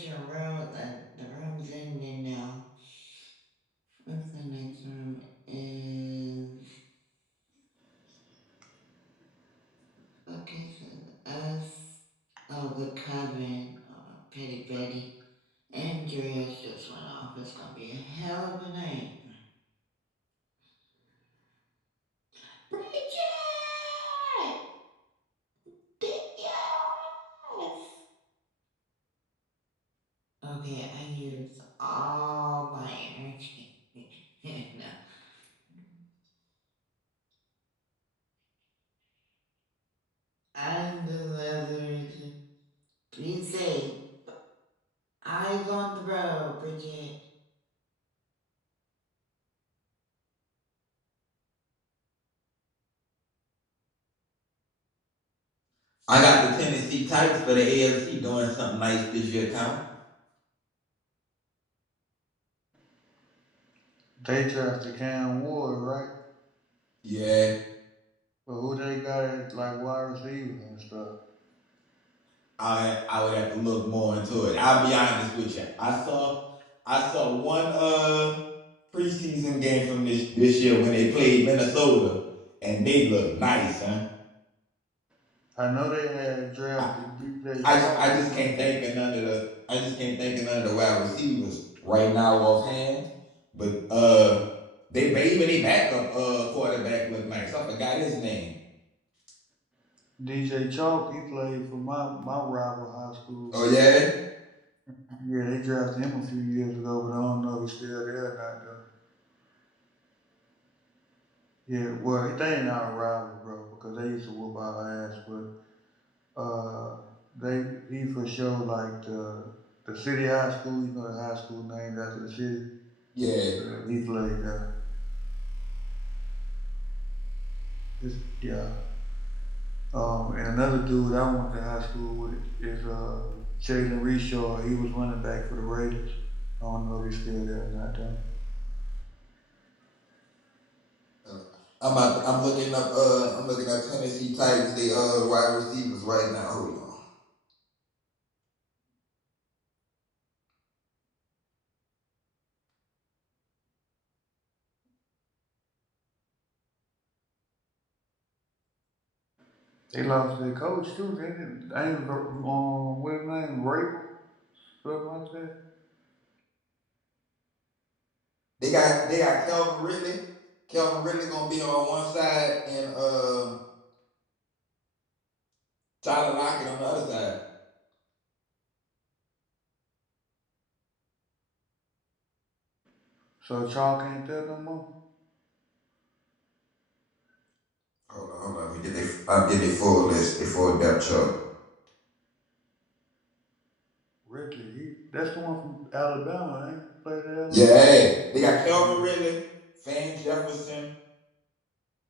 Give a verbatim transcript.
row, that the room's ending now. What's the next room is... Okay, so us, oh, the Coven, oh, Petty Betty. Andreas just went off. It's gonna be a hell of a night. Bridget! Yes! Okay, I used all my energy. No. And the others. Be safe. Eyes on the road, Bridget. I got the Tennessee Titans for the A F C doing something nice this year, Count. They drafted Cam Ward, right? Yeah. But who they got as like wide receivers and stuff? I I would have to look more into it. I'll be honest with you. I saw I saw one uh preseason game from this this year when they played Minnesota, and they looked nice, huh? I know they had drafted. I, I just I just can't think of none of the I just can't think of none of the wide receivers right now offhand. But uh, they even they backup uh quarterback looked nice. I forgot his name. D J Chalk, he played for my, my rival high school. Oh, yeah? Yeah, they drafted him a few years ago, but I don't know if he's still there or not, though. Yeah, well, they ain't our rival, bro, because they used to whoop our ass, but uh, they he for sure, like, the, the city high school, you know, the high school named after the city. Yeah. Uh, he played there. It's, yeah. Um, and another dude I went to high school with is uh, Jalen Reshaw. He was running back for the Raiders. I don't know if he's still there or not, though. I'm out, I'm looking up uh I'm looking at Tennessee Titans, they uh wide receivers right now. Hold on. They lost their coach too, they didn't. I ain't um what's his name, Rabel? Something like that. They got they got Calvin Ridley. Calvin Ridley gonna be on one side and uh Tyler Lockett on the other side. So Chalk ain't there no more? Hold on, hold on. Let me get the I'll get the full list, the full depth chart. Ridley, he, that's the one from Alabama, ain't he? Played at Alabama? Yeah, hey, they got Calvin Ridley, Van Jefferson,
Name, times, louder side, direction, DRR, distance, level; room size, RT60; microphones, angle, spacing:
voice 1, 0.0-3.3 4.1-5.2 5.5-6.8 10.3-11.0 11.2-11.8 12.5-15.1 15.7-19.4 22.3-24.6 26.0-27.9 30.4-31.5 31.8-33.5 34.4-35.4 35.7-36.0 40.5-42.3 43.2-44.0 45.2-47.1, equal, 50° right, -6 dB, 0.6 m, -35 dB
voice 2, 56.1-59.7 67.0-67.5 72.6-76.3 76.8-78.3 78.9-82.1 82.6-84.0 87.6-89.4 89.7-91.6 91.8-93.0 93.5-94.4 94.9-98.5 103.5-104.0 123.2-123.5 141.2-141.4 141.8-146.9 168.6-170.1 170.7-173.5 176.0-177.3 188.1-191.3 197.5-199.4 199.9-200.9, equal, 15° left, -8 dB, 0.8 m, -23 dB
voice 3, 64.2-66.1 68.5-71.1 85.6-88.6 100.2-103.6 105.2-108.8 111.7-115.5 116.4-119.5 119.9-122.6 123.6-124.7 128.0-128.8 129.9-136.1 136.6-138.2 159.9-164.1 164.6-165.5 183.4-184.8 194.3-197.6 198.4-199.0, right 1 dB, 5° right, -2 dB, 0.4 m, -31 dB
sound 1, 124.2-139.0, equal, 40° left, 0.8 m, -33 dB
3.6 x 2.8 x 2.4 m, 0.90 s
head